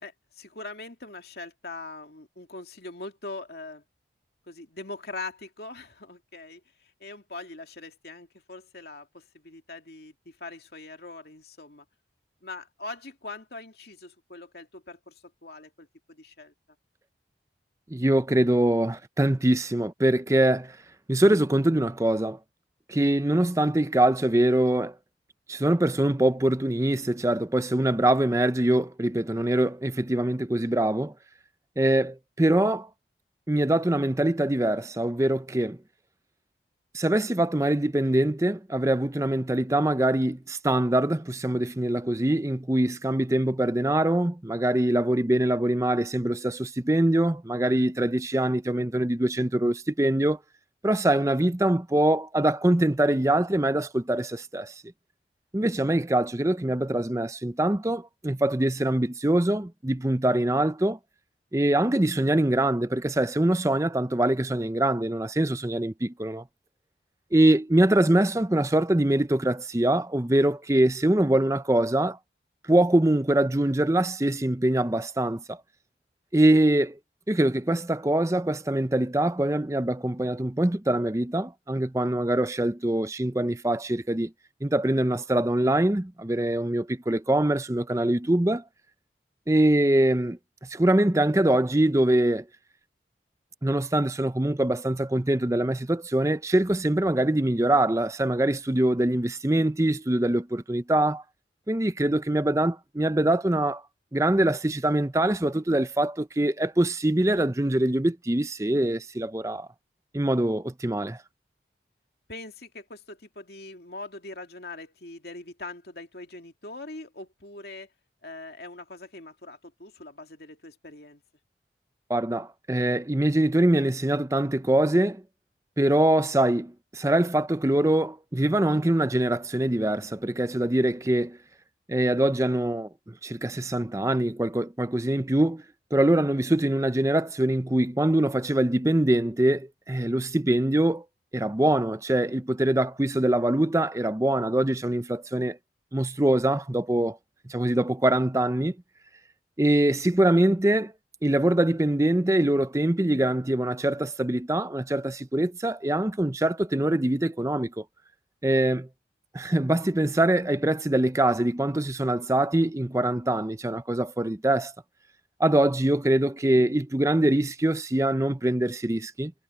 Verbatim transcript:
Eh, sicuramente una scelta un un consiglio molto, ehm, così democratico, okay, e un po' gli lasceresti anche forse la possibilità di di fare i suoi errori, insomma. Ma oggi quanto ha inciso su quello che è il tuo percorso attuale quel tipo di scelta? Io credo tantissimo, perché mi son reso conto di una cosa, che nonostante il calcio è vero, ci sono persone un po' opportuniste, certo, poi se uno è bravo emerge, io ripeto non ero effettivamente così bravo, ehm, però mi ha dato una mentalità diversa, ovvero che se avessi fatto magari il dipendente, avrei avuto una mentalità magari standard, possiamo definirla così, in cui scambi tempo per denaro, magari lavori bene, lavori male, è sempre lo stesso stipendio, magari tra dieci anni ti aumentano di duecento euro € lo stipendio, però sai una vita un po' ad accontentare gli altri e mai ad ascoltare se stessi. Invece a me il calcio credo che mi abbia trasmesso intanto il fatto di essere ambizioso, di puntare in alto e anche di sognare in grande, perché sai se uno sogna tanto vale che sogna in grande, non ha senso sognare in piccolo, no? E mi ha trasmesso anche una sorta di meritocrazia, ovvero che se uno vuole una cosa, può comunque raggiungerla se si impegna abbastanza. E io credo che questa cosa, questa mentalità poi mi ab mi abbia accompagnato un po' in tutta la mia vita, anche quando magari ho scelto cinque anni fa circa di intraprendere una strada online, avere un mio piccolo e-commerce, un mio canale YouTube, ehm, sicuramente anche ad oggi dove nonostante sono comunque abbastanza contento della mia situazione, cerco sempre magari di migliorarla. Sai, magari studio degli investimenti, studio delle opportunità, quindi credo che mi abbia dan mi abbia dato una grande elasticità mentale, soprattutto del fatto che è possibile raggiungere gli obiettivi se si lavora in modo ottimale. Pensi che questo tipo di modo di ragionare ti derivi tanto dai tuoi genitori oppure, ehm, è una cosa che hai maturato tu sulla base delle tue esperienze? Guarda, ehm, i miei genitori mi hanno insegnato tante cose, però sai, sarà il fatto che loro vivevano anche in una generazione diversa, perché c'è da dire che, ehm, ad oggi hanno circa sessanta anni, qualco qualcosina in più, però loro hanno vissuto in una generazione in cui quando uno faceva il dipendente, eh, lo stipendio era buono, cioè il potere d'acquisto della valuta era buona. Ad oggi c'è un'inflazione mostruosa dopo diciamo così, dopo quaranta anni, e sicuramente il lavoro da dipendente, i loro tempi gli garantiva una certa stabilità, una certa sicurezza e anche un certo tenore di vita economico. Ehm, basti pensare ai prezzi delle case, di quanto si sono alzati in quaranta anni, cioè è una cosa fuori di testa. Ad oggi io credo che il più grande rischio sia non prendersi rischi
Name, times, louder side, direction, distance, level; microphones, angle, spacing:
voice 1, 0.0-3.8 4.5-11.9 12.4-16.5 112.3-117.9 118.2-121.2, left 2 dB, 65° left, 2.4 m, -42 dB
voice 2, 17.9-20.8 21.1-22.4 22.9-24.9 25.5-31.1 31.8-32.9 33.5-35.8 36.9-50.4 50.8-54.7 55.5-61.0 61.5-66.4 67.3-72.2 72.7-75.6 76.3-77.0 77.3-84.3 84.6-88.6 89.5-90.4 90.7-92.5 93.6-101.2 101.7-103.8 104.1-109.7 110.1-111.2 122.1-125.2 125.8-131.4 131.9-132.9 133.2-135.6 135.9-141.0 141.3-145.6 145.9-147.2 147.5-148.8 149.6-150.9 151.2-157.8 158.4-158.9 159.3-164.7 165.4-169.3, right 1 dB, 15° right, 0.6 m, -23 dB
head